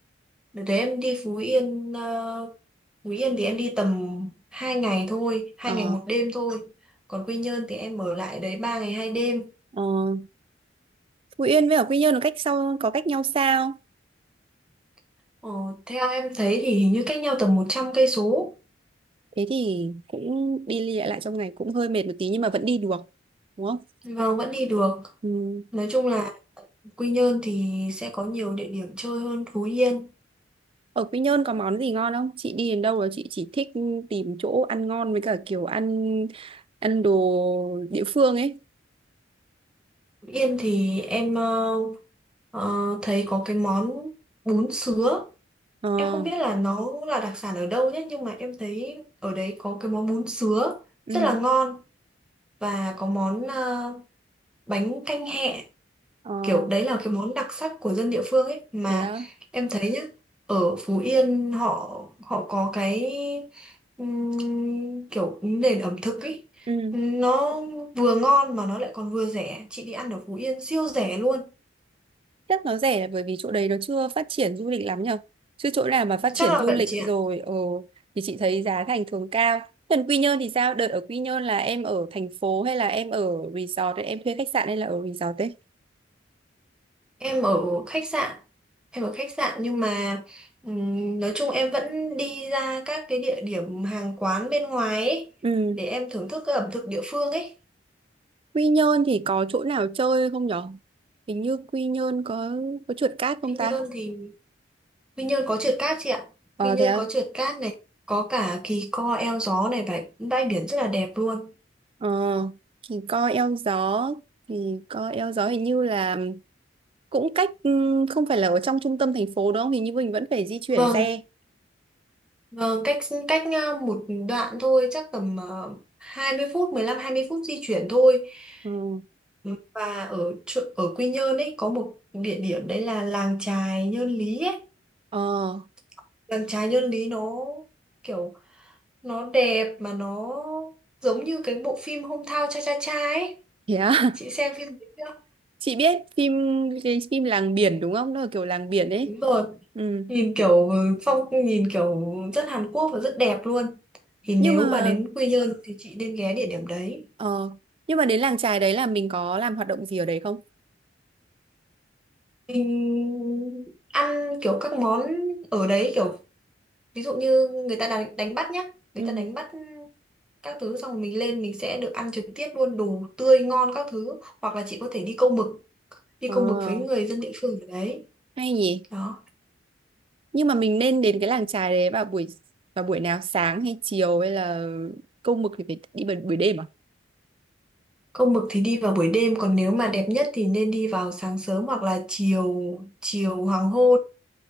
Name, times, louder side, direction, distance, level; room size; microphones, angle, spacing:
voice 1, 0.5-2.5 3.0-6.7 7.1-9.5 15.4-18.5 24.0-25.1 25.7-26.6 27.0-30.1 40.3-42.0 42.5-44.1 44.4-45.3 46.0-50.8 51.1-51.8 52.6-54.1 54.7-55.6 56.4-60.1 60.5-63.7 64.0-66.4 66.9-71.5 76.2-77.1 87.2-88.4 88.9-95.3 95.7-97.5 103.6-104.3 105.2-106.3 106.6-107.7 108.1-111.5 120.8-121.1 122.5-128.7 129.4-134.6 136.3-137.6 138.0-138.3 139.0-140.7 141.0-143.3 144.2-145.2 149.1-149.5 150.1-153.8 154.2-157.0 162.5-166.2 166.9-169.9 170.4-175.6 176.2-178.1 178.9-179.1 188.1-194.0, right 1 dB, 5° right, 1.2 m, -26 dB
voice 2, 5.7-6.0 9.8-10.3 11.4-13.8 19.4-23.1 23.6-23.8 25.2-25.7 31.0-38.6 45.8-46.3 51.1-51.4 56.2-56.7 58.9-59.3 66.7-67.0 72.5-75.2 75.6-77.8 78.2-85.5 95.4-95.8 98.5-100.8 101.3-103.8 106.6-107.0 112.0-112.6 112.9-114.2 114.5-116.4 117.1-121.2 128.6-129.0 135.1-135.6 143.7-144.2 145.6-149.1 149.8-150.1 154.4-155.0 157.2-157.6 157.9-160.4 169.0-169.3 176.3-176.9 178.4-178.8 180.3-182.4 182.8-186.7, right 4 dB, 30° right, 0.3 m, -25 dB
8.4 x 3.1 x 4.2 m
head